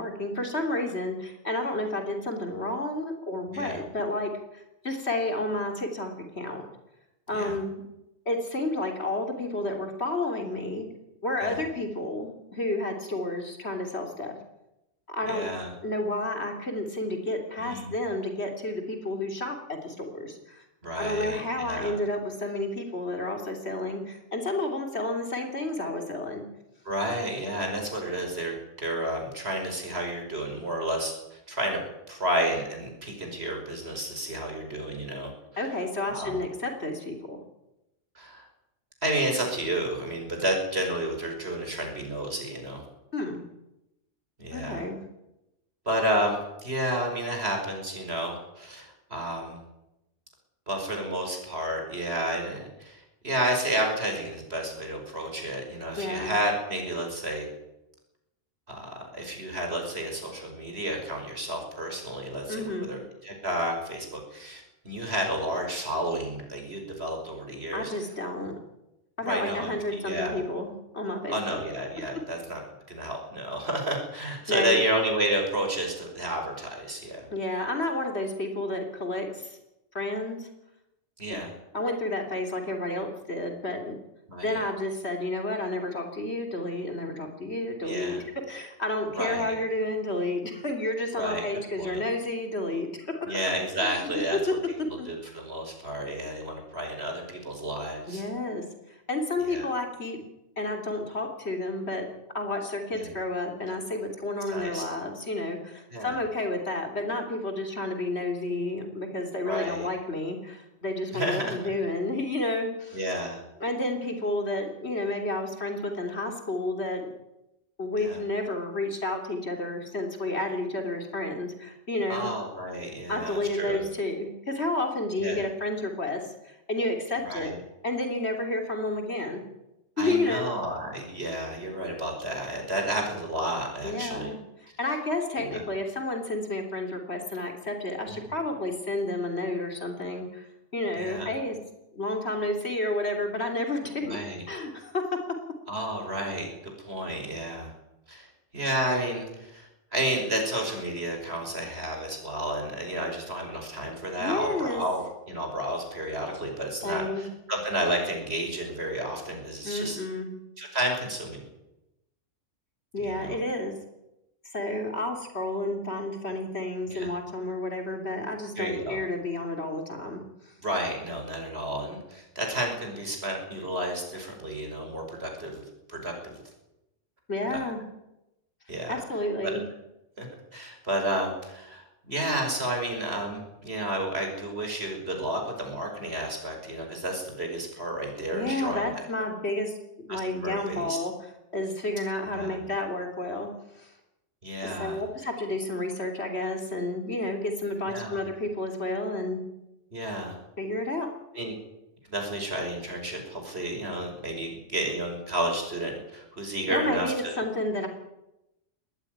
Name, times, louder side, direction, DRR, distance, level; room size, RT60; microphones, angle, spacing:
voice 1, 0.0-6.7 7.3-7.8 8.2-10.9 11.2-14.4 15.1-15.5 15.8-20.6 21.0-26.4 35.6-37.4 43.1-43.4 44.5-45.0 55.9-56.3 62.5-62.9 67.7-68.6 69.2-71.6 74.5-74.8 77.3-79.6 79.9-80.5 81.7-84.0 84.4-88.1 88.5-93.4 93.8-94.5 95.0-95.1 98.1-100.2 100.6-102.1 102.3-113.0 113.6-117.1 117.8-122.3 123.1-127.5 127.8-129.4 130.0-130.5 133.8-140.5 140.7-141.6 141.9-145.0 154.2-154.8 156.8-157.3 159.6-160.3 162.9-163.7 164.5-170.5 177.3-177.8 178.9-179.6 188.3-191.1 191.5-193.5 193.7-193.9 194.6-199.4 200.6-201.4 206.7-207.9, left 2 dB, 55° left, 3 dB, 3.4 m, -31 dB
voice 2, 3.5-3.8 7.3-7.6 11.4-11.6 15.2-15.7 17.6-17.9 20.8-21.9 26.9-31.8 32.1-35.3 36.1-36.4 38.1-38.5 39.0-42.8 44.4-44.8 45.9-49.6 50.7-57.5 58.7-67.9 68.4-68.5 69.2-70.4 71.3-72.6 72.9-77.3 81.2-81.5 84.3-84.6 87.8-88.2 89.1-89.5 91.1-91.5 91.8-92.0 93.2-94.6 95.1-98.2 99.4-99.7 102.9-103.1 104.5-104.9 105.9-106.2 109.5-109.9 111.1-111.6 112.9-113.4 118.0-118.2 122.1-123.8 125.2-125.4 127.2-127.6 130.0-134.3 135.3-135.6 138.1-138.2 141.0-141.3 144.0-144.4 145.7-147.7 148.1-148.3 148.5-160.0 160.6-161.4 163.0-163.4 166.9-167.1 168.6-169.0 170.6-176.3 177.5-177.6 178.7-178.9 179.4-179.6 180.2-180.3 180.5-188.9 190.1-191.0 192.3-192.6 194.4-195.0 197.9-198.2 199.9-200.4 201.3-201.5 202.1-207.3, right 1 dB, 55° right, 2 dB, 6.1 m, -31 dB
19.5 x 15.0 x 9.6 m, 0.90 s
omnidirectional pair, 1.3 m